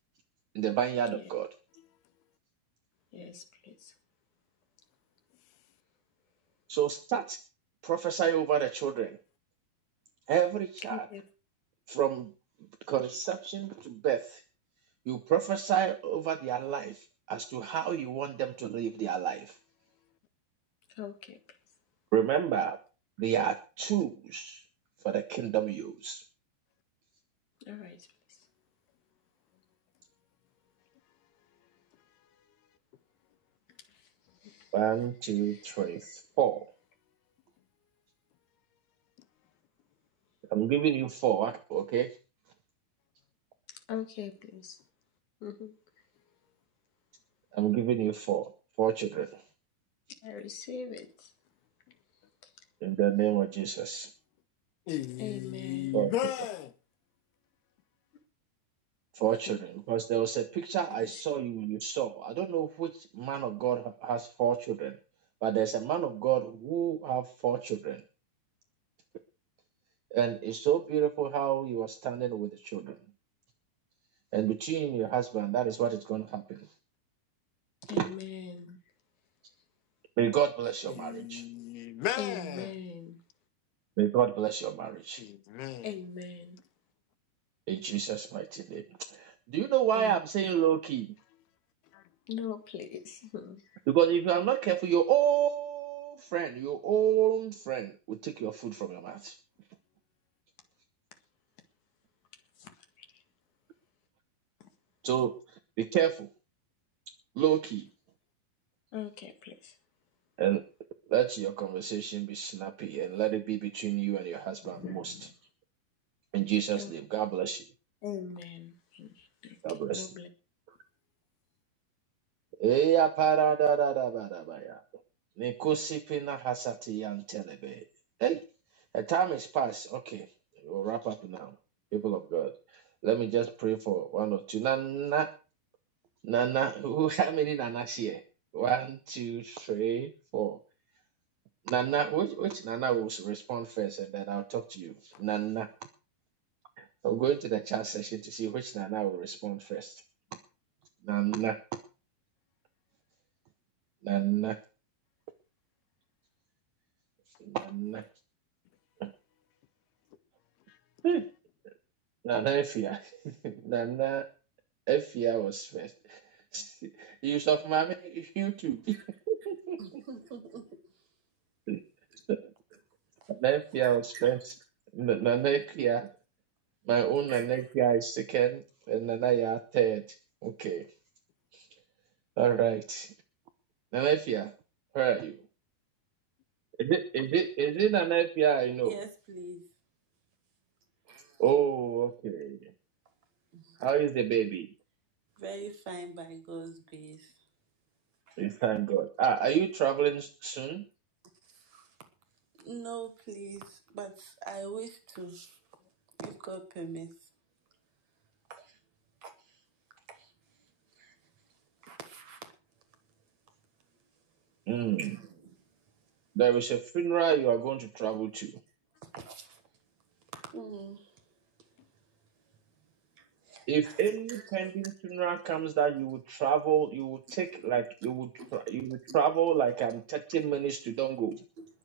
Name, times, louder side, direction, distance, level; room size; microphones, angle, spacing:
voice 1, 0.6-1.5 6.7-7.4 7.8-9.2 10.3-11.1 11.9-12.3 12.9-14.4 15.1-19.6 22.1-22.8 23.2-24.6 25.0-26.2 34.7-36.7 40.5-42.1 47.5-48.5 48.8-49.4 52.8-54.1 55.9-56.1 59.1-65.0 65.4-68.0 70.1-73.0 74.3-76.7 77.9-78.1 80.2-81.4 84.0-85.2 87.7-88.8 89.1-91.2 93.9-99.4 105.0-105.3 105.8-106.3 107.4-107.9 110.4-110.6 111.1-115.2 116.3-117.6 119.6-120.1 122.6-124.8 125.4-127.8 128.2-128.4 128.9-130.3 130.6-131.6 131.9-135.3 136.2-138.2 138.5-140.6 141.7-145.7 146.8-150.0 151.0-151.6 154.0-154.6 157.4-158.1 159.0-159.1 161.0-161.3 162.2-164.3 164.9-166.2 166.5-169.0 169.3-169.8 171.7-171.8 172.3-172.4 173.3-174.5 174.9-176.1 176.9-180.1 180.4-180.9 181.5-181.7 182.4-183.1 183.9-184.5 184.9-185.4 186.8-189.0 191.4-192.7 193.8-194.7 198.4-200.9 214.7-215.1 216.4-218.6 223.7-231.4, right 10 dB, 75° right, 1.8 m, -29 dB
voice 2, 3.1-3.9 10.9-11.2 20.9-21.4 27.6-28.5 33.9-34.1 34.4-34.7 35.4-35.9 43.7-44.8 45.4-45.7 50.2-51.3 52.4-52.5 55.2-56.0 59.5-59.6 61.0-61.2 77.9-78.8 82.2-83.2 85.8-86.6 89.9-90.2 92.3-93.6 102.6-103.2 104.6-104.7 108.9-109.8 114.6-115.3 116.7-116.9 118.0-120.3, left 8 dB, 60° left, 3.1 m, -42 dB
voice 3, 54.9-56.7 80.9-82.7 85.2-85.9 91.9-92.0 160.7-160.8, left 13 dB, 85° left, 3.1 m, -35 dB
voice 4, 169.8-170.7 173.2-173.3 173.8-174.2 177.3-177.5 188.8-189.6 191.1-191.4 193.5-193.9 195.4-197.3 198.3-198.4 201.4-202.0 202.6-205.6 206.2-207.3 208.5-208.8 209.2-209.6 210.1-210.3 211.0-211.2 211.8-212.5 215.0-215.6 219.0-219.6 220.3-221.2 223.2-224.7 227.3-227.4 228.4-228.6 229.1-229.2 231.6-231.7, right 5 dB, 55° right, 2.3 m, -44 dB
20.5 x 7.8 x 6.4 m
omnidirectional pair, 4.4 m